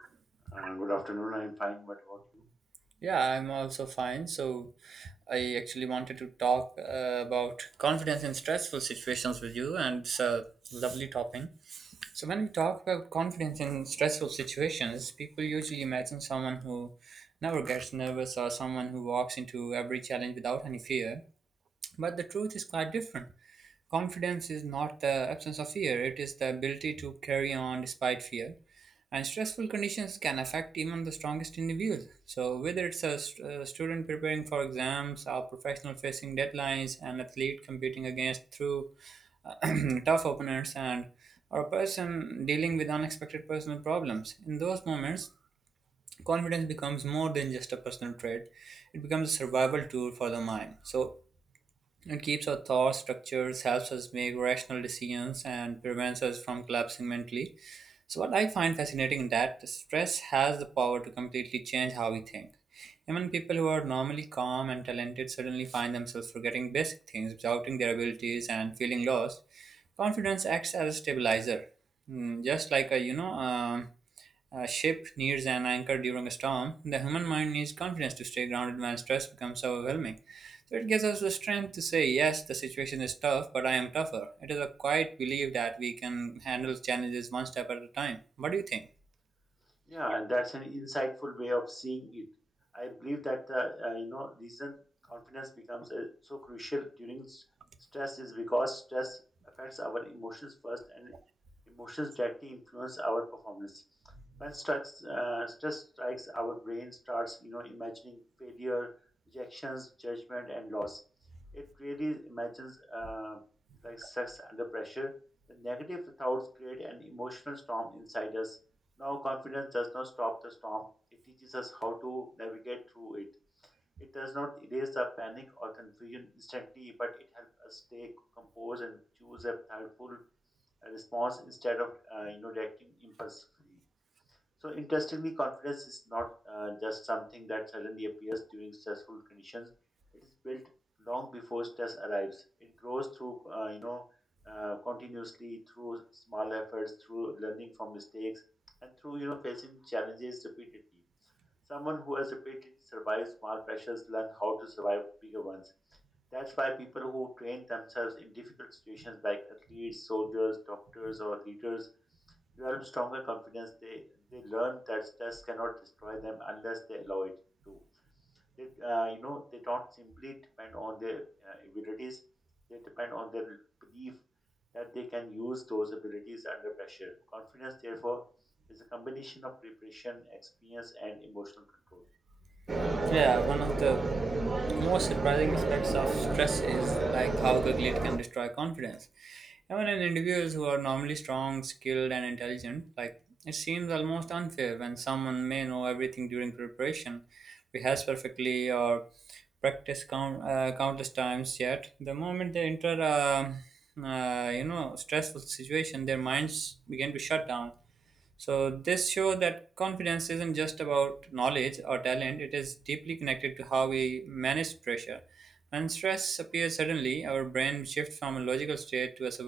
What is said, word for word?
Uh, good afternoon. I'm fine. What about you? Yeah, I'm also fine. So, I actually wanted to talk uh, about confidence in stressful situations with you, and it's a lovely topic. So, when we talk about confidence in stressful situations, people usually imagine someone who never gets nervous or someone who walks into every challenge without any fear. But the truth is quite different. Confidence is not the absence of fear, it is the ability to carry on despite fear. And stressful conditions can affect even the strongest individuals. So, whether it's a, st- a student preparing for exams, a professional facing deadlines, an athlete competing against through tough opponents, and or a person dealing with unexpected personal problems, in those moments, confidence becomes more than just a personal trait. It becomes a survival tool for the mind. So, it keeps our thought structures, helps us make rational decisions, and prevents us from collapsing mentally. So, what I find fascinating is that stress has the power to completely change how we think. Even people who are normally calm and talented suddenly find themselves forgetting basic things, doubting their abilities, and feeling lost. Confidence acts as a stabilizer. Mm, just like a you know um, a ship needs an anchor during a storm, the human mind needs confidence to stay grounded when stress becomes overwhelming. So it gives us the strength to say, yes, the situation is tough, but I am tougher. It is a quiet belief that we can handle challenges one step at a time. What do you think? Yeah, and that's an insightful way of seeing it. I believe that the uh, you know reason confidence becomes uh, so crucial during s- stress is because stress affects our emotions first, and emotions directly influence our performance. When stress uh, stress strikes, our brain starts you know imagining failure, rejections, judgment, and loss. It really imagines uh, like success under pressure. The negative thoughts create an emotional storm inside us. Now, confidence does not stop the storm, it teaches us how to navigate through it. It does not erase the panic or confusion instantly, but it helps us stay composed and choose a thoughtful uh, response instead of uh, you know reacting impulsively. So, interestingly, confidence is not uh, just something that suddenly appears during stressful conditions. It is built long before stress arrives. It grows through, uh, you know, uh, continuously through small efforts, through learning from mistakes, and through you know facing challenges repeatedly. Someone who has repeatedly survived small pressures learn how to survive bigger ones. That's why people who train themselves in difficult situations, like athletes, soldiers, doctors, or leaders, develop stronger confidence. They they learn that stress cannot destroy them unless they allow it to. They, uh, you know, they don't simply depend on their uh, abilities. They depend on their belief that they can use those abilities under pressure. Confidence, therefore, is a combination of preparation, experience, and emotional control. Yeah, one of the most surprising aspects of stress is like how quickly it can destroy confidence. Even in individuals who are normally strong, skilled, and intelligent, like it seems almost unfair when someone may know everything during preparation, rehearse perfectly, or practice count, uh, countless times. Yet, the moment they enter a uh, you know stressful situation, their minds begin to shut down. So this shows that confidence isn't just about knowledge or talent, it is deeply connected to how we manage pressure. When stress appears suddenly, our brain shifts from a logical state to a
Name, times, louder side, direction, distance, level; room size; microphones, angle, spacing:
voice 1, 0.5-2.2 89.9-92.2 92.7-94.8 95.1-97.4 97.9-99.2 99.6-101.1 101.7-103.8 104.4-108.9 109.3-111.0 111.5-113.4 113.8-115.1 115.5-118.6 119.0-120.8 121.4-123.2 124.1-127.1 127.3-128.1 128.4-130.2 130.8-133.8 134.6-139.7 140.4-140.6 141.0-144.0 144.5-148.3 148.8-150.7 151.7-155.6 156.3-161.9 162.6-164.0 164.3-165.7 166.0-167.3 167.7-167.8 168.6-172.2 172.7-173.6 173.9-174.1 174.7-178.2 178.7-181.5 181.9-182.0, equal, 10° left, 0.9 m, -38 dB
voice 2, 3.0-21.2 22.0-23.3 23.9-28.5 29.1-32.1 32.4-39.2 39.4-41.1 41.5-45.3 46.3-51.1 52.1-62.5 62.7-71.6 72.1-73.9 74.2-88.9 183.1-184.1 184.8-193.1 193.4-199.0 199.3-203.6 204.0-207.7 208.5-219.4, right 6 dB, 85° right, 0.4 m, -32 dB
sound 1, 182.7-188.2, right 2 dB, 40° right, 0.6 m, -30 dB
4.9 x 2.3 x 2.2 m
wide cardioid pair, 165°, 0 cm